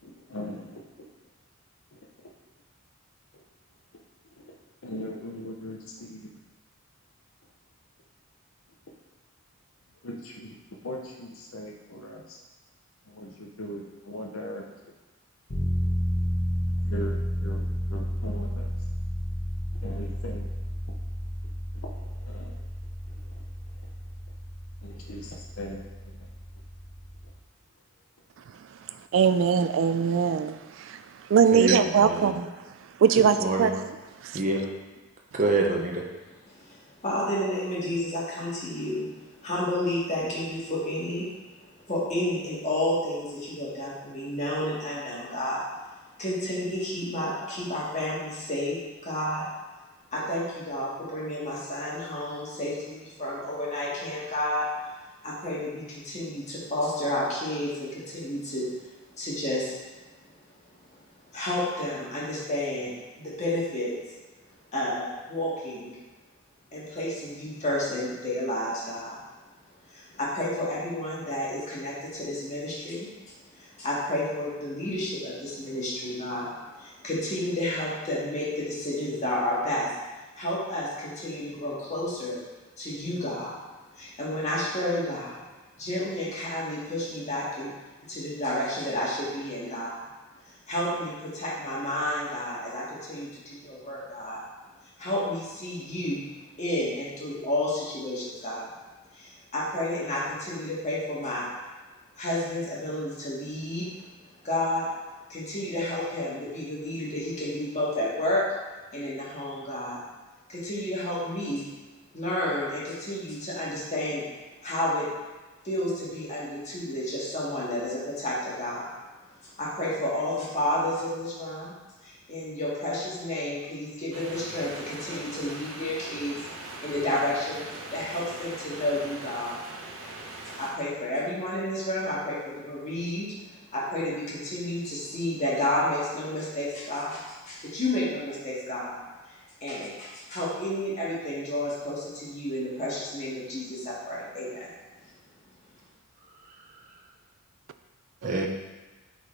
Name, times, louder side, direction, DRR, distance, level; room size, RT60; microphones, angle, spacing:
voice 1, 0.0-1.1 1.9-2.3 3.3-3.4 3.9-4.0 4.4-6.3 8.9-9.0 10.0-12.4 13.1-14.9 16.7-18.7 19.8-21.0 21.7-22.7 23.1-23.5 24.8-26.3, left 1 dB, 80° left, 0 dB, 0.7 m, -40 dB
sound 1, 15.5-27.4, equal, 50° left, 1.6 m, -32 dB
voice 2, 29.1-31.0 31.3-32.5 33.0-33.9 34.2-34.4 148.2-148.5, right 7 dB, 65° right, 10 dB, 0.3 m, -22 dB
voice 3, 31.5-32.3 33.4-33.7 34.3-34.6 35.3-36.0 148.2-148.5, right 2 dB, 40° right, 0 dB, 0.7 m, -26 dB
voice 4, 36.5-41.3 41.6-45.6 46.2-49.5 50.1-54.7 55.2-58.7 59.2-59.8 60.7-60.8 61.3-64.2 64.7-65.9 66.7-69.2 69.9-73.1 73.5-79.9 80.3-82.4 82.8-83.5 83.9-85.4 85.8-87.7 88.1-90.0 90.4-94.4 95.0-96.2 96.6-98.7 99.1-101.5 102.2-104.1 104.4-104.9 105.3-108.5 108.9-110.0 110.5-111.7 112.1-114.2 114.6-115.1 115.6-118.9 119.4-121.7 122.0-127.6 127.9-129.6 130.5-139.0 139.3-144.7, left 1 dB, 35° left, -6 dB, 1.8 m, -31 dB
sound 2, 124.1-130.7, right 2 dB, 85° right, 1.0 m, -41 dB
8.0 x 4.0 x 3.3 m, 1.2 s
head